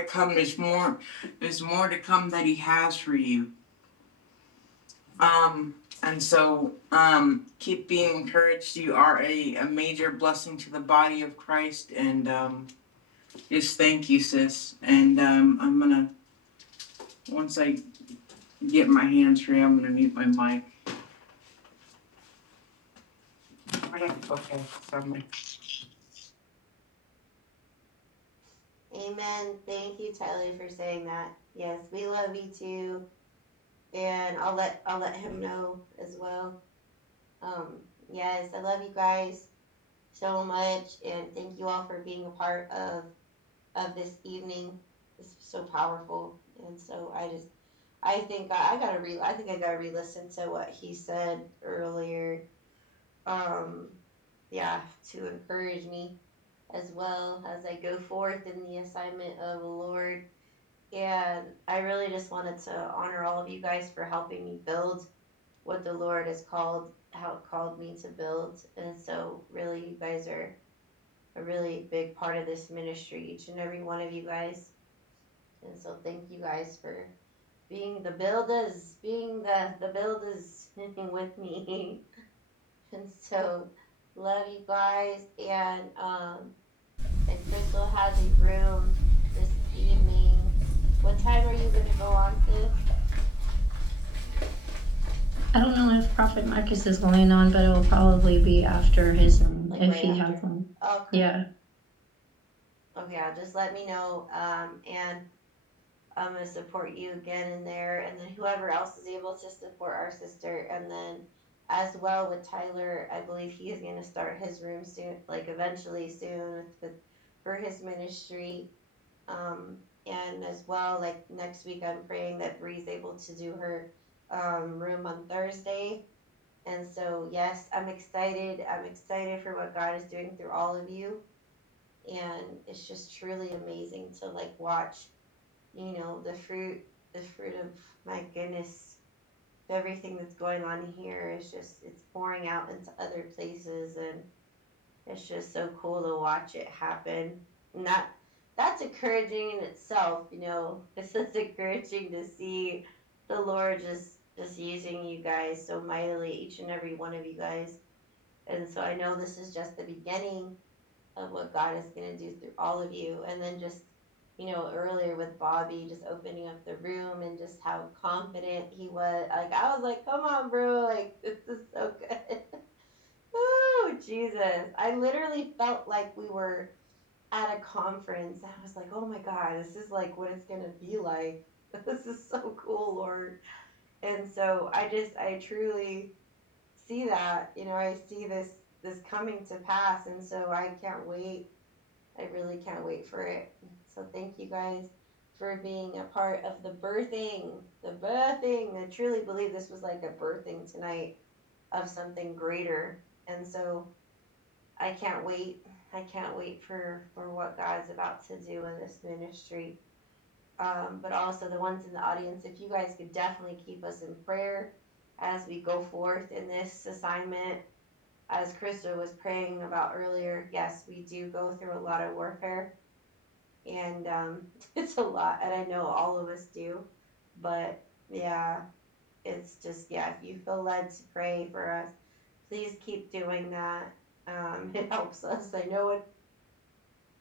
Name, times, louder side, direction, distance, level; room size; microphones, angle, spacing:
voice 1, 0.0-3.5 5.1-5.7 6.0-12.7 13.5-16.1 17.3-17.8 18.6-20.6 20.9-21.1 23.7-25.8, left 7 dB, 65° left, 0.3 m, -24 dB
voice 2, 28.9-31.3 31.5-33.0 33.9-36.5 37.4-37.8 38.1-39.3 40.2-43.0 43.7-44.7 45.4-46.3 46.6-47.4 48.0-52.4 53.3-53.9 54.5-54.8 55.1-56.1 56.7-60.2 60.9-65.0 65.7-66.8 67.1-68.5 68.8-70.5 71.4-74.5 75.6-77.1 77.7-80.4 80.8-82.0 82.9-83.6 84.2-86.5 87.3-88.9 89.3-89.5 89.7-90.5 91.0-92.7 99.7-100.4 100.8-101.3 102.9-105.2 106.2-109.3 109.8-110.1 110.4-111.2 111.7-116.6 117.5-118.6 119.3-119.8 120.1-123.8 124.3-126.0 126.6-131.2 132.0-135.0 135.7-136.8 137.1-137.7 138.1-138.6 139.7-144.2 145.1-147.4 147.7-148.0 148.6-150.8 151.1-152.8 153.3-154.0 154.4-157.7 158.5-160.5 161.2-163.7 164.4-171.9 172.2-172.4 173.3-176.6 177.3-181.3 181.9-183.6 184.0-186.0 186.9-188.4 188.8-191.4 192.2-193.7 194.1-194.8 195.4-201.1 201.7-202.9 203.3-203.8 204.8-205.5 205.9-209.7 210.6-214.6 215.2-217.6 218.3-222.6 223.7-224.4 224.8-226.8 227.4-227.7 228.1-228.6 229.2-230.9 231.2-231.8 232.5-233.9 234.3-236.0, right 1 dB, 25° right, 0.9 m, -34 dB
Livestock farm animals working animals, 87.0-99.5, equal, 50° right, 1.0 m, -23 dB
voice 3, 95.5-100.6 101.1-101.4, right 3 dB, 90° right, 0.7 m, -23 dB
4.3 x 2.7 x 2.5 m
head